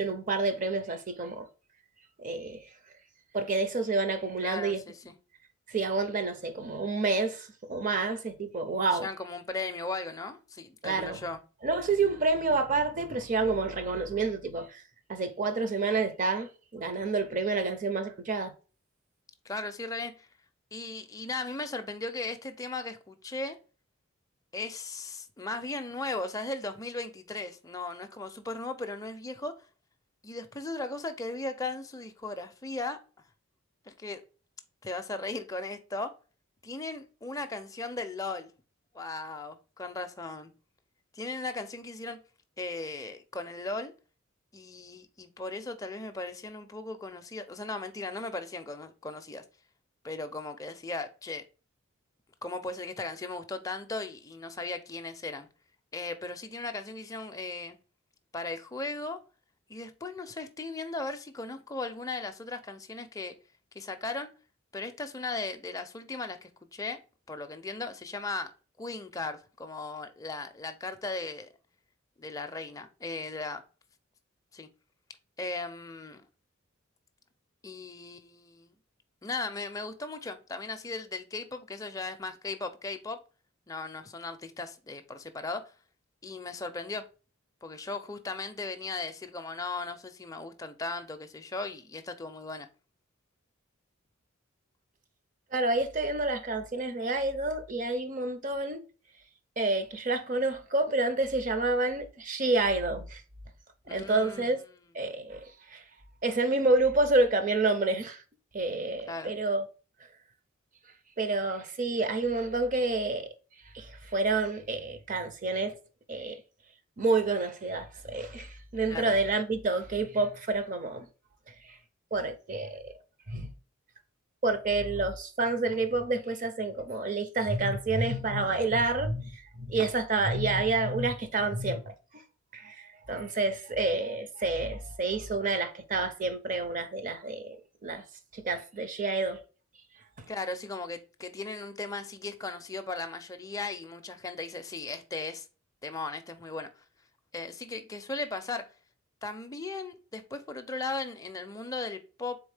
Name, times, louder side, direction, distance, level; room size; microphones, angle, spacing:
voice 1, 0.0-1.5 2.2-2.6 3.3-4.8 5.7-9.1 10.8-11.2 11.6-14.8 15.1-18.5 95.5-98.8 99.6-103.2 103.9-104.6 104.9-105.8 106.2-108.2 108.5-109.6 111.2-113.3 113.7-115.8 116.1-116.4 117.0-121.1 121.6-121.8 122.1-122.9 123.3-123.5 124.4-131.9 132.5-137.6 137.8-138.0 138.3-139.4, right 3 dB, 40° right, 0.5 m, -29 dB
voice 2, 4.4-5.2 8.9-11.4 19.4-20.3 20.7-23.6 24.5-29.7 30.2-33.0 33.9-34.2 34.8-36.1 36.6-38.5 38.9-40.5 41.1-42.2 42.6-43.9 44.5-49.4 50.0-51.4 52.4-55.5 55.9-57.8 58.3-59.2 59.7-63.3 63.8-64.3 64.7-67.0 67.3-68.5 68.8-71.5 72.2-73.6 74.5-74.7 75.4-76.2 77.6-78.7 79.2-83.2 83.7-85.7 86.2-87.1 87.6-92.7 103.9-104.4 109.1-109.3 118.9-119.2 140.3-145.5 145.8-146.7 147.3-148.7 149.2-152.4, left 3 dB, 15° left, 0.4 m, -37 dB
3.9 x 3.5 x 3.3 m
head